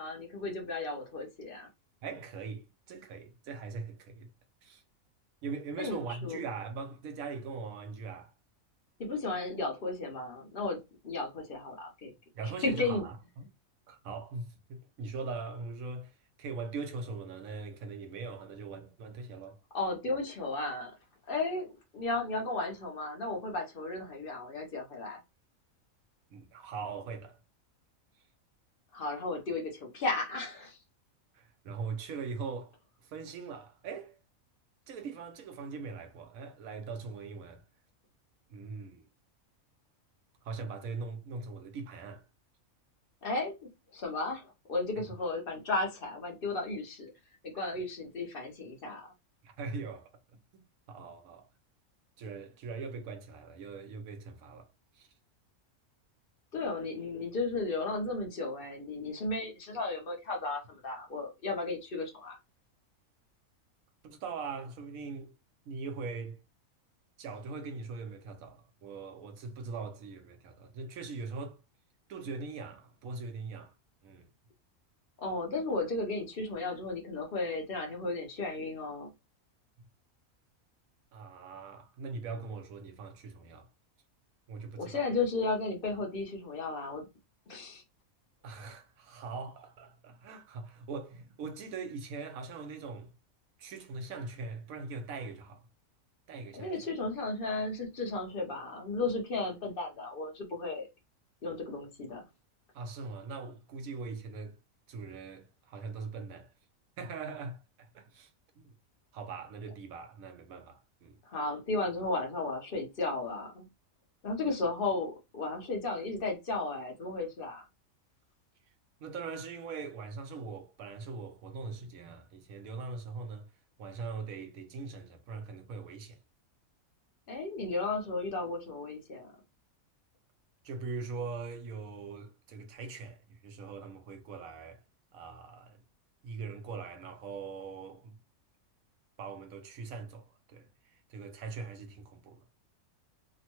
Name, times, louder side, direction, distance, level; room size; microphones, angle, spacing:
voice 1, 0.0-1.7 5.8-6.4 9.0-12.1 12.6-13.0 19.7-21.0 21.3-25.2 28.9-30.8 43.2-47.1 47.4-49.1 56.5-62.4 75.2-79.1 84.8-87.1 87.5-87.8 96.5-100.9 101.4-102.2 111.3-113.7 114.2-117.6 127.3-129.3, left 3 dB, 50° left, 0.8 m, -34 dB
voice 2, 2.0-4.3 4.6-4.8 5.4-8.3 12.3-13.5 13.9-16.1 16.4-19.6 26.3-27.4 31.3-32.7 33.0-34.2 34.9-37.6 38.5-39.1 40.4-42.2 47.6-47.8 49.4-50.1 50.5-51.5 52.2-54.7 54.9-55.1 64.0-65.3 65.6-66.4 67.2-71.6 72.1-73.7 74.0-74.3 81.1-83.7 84.5-85.1 88.4-93.1 93.6-95.7 96.3-96.7 102.7-104.6 104.9-106.5 107.0-108.3 108.6-108.7 109.1-111.2 119.0-123.5 123.8-126.2 130.6-134.8 135.1-135.8 136.2-138.2 139.2-142.4, right 4 dB, 80° right, 1.1 m, -41 dB
2.9 x 2.1 x 2.9 m
omnidirectional pair, 1.5 m